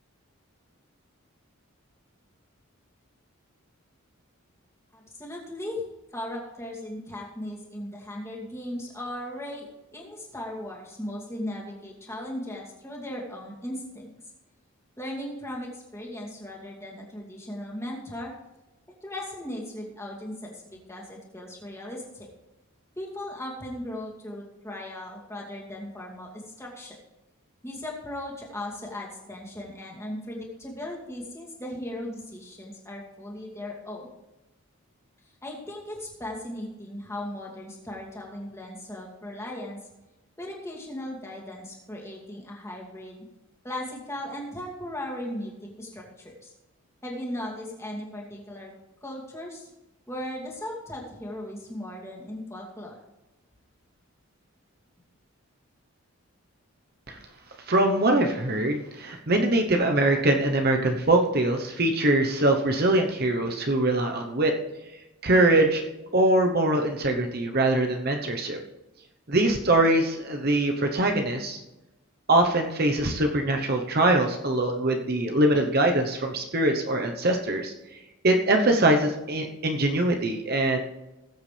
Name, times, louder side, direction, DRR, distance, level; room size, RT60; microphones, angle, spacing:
voice 1, 4.9-5.8 6.1-14.1 15.0-18.3 19.0-22.3 23.0-27.0 27.6-34.1 35.4-39.8 40.4-43.2 43.6-46.5 47.0-48.7 49.0-49.7 50.1-53.0, left 1 dB, 10° left, -2 dB, 2.4 m, -37 dB
voice 2, 57.7-64.5 65.2-65.8 66.1-68.6 69.3-71.6 72.3-77.7 78.2-80.8, right 1 dB, 45° right, 3 dB, 1.0 m, -23 dB
19.0 x 8.0 x 3.4 m, 0.99 s
head